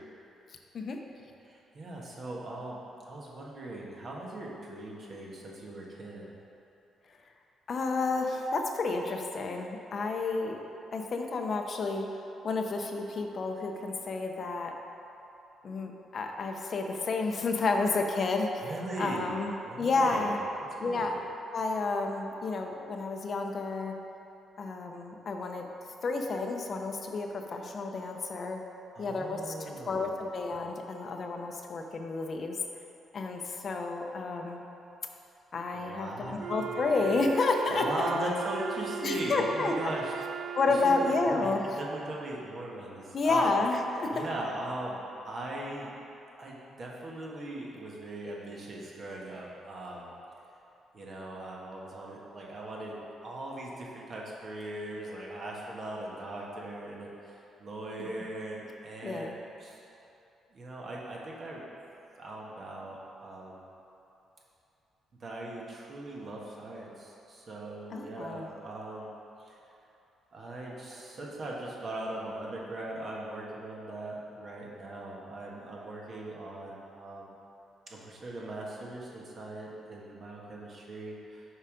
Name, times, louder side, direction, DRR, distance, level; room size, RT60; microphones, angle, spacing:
voice 1, 1.4-6.3 18.6-19.4 19.6-20.3 20.8-21.1 28.9-30.1 35.7-36.8 37.8-40.1 40.7-40.8 41.2-43.6 44.1-45.9 46.4-50.1 50.9-59.3 59.6-59.8 60.5-61.6 62.2-63.6 65.2-69.1 69.4-69.6 70.3-77.3 77.9-81.4, right 1 dB, 45° right, -3 dB, 1.4 m, -39 dB
voice 2, 7.7-10.6 10.9-12.1 12.4-14.7 15.6-19.5 19.8-20.4 20.8-21.1 21.5-23.9 24.6-25.7 26.0-28.6 29.0-32.6 33.1-34.6 35.5-38.1 39.0-39.7 40.6-41.8 43.1-44.1 58.0-58.1 59.0-59.3 67.9-68.5, left 3 dB, 50° left, 3 dB, 0.6 m, -30 dB
Wind instrument woodwind instrument, 36.4-41.5, right 9 dB, 75° right, 0.3 m, -38 dB
6.7 x 4.8 x 5.1 m, 2.8 s
cardioid pair, 90°, 0 cm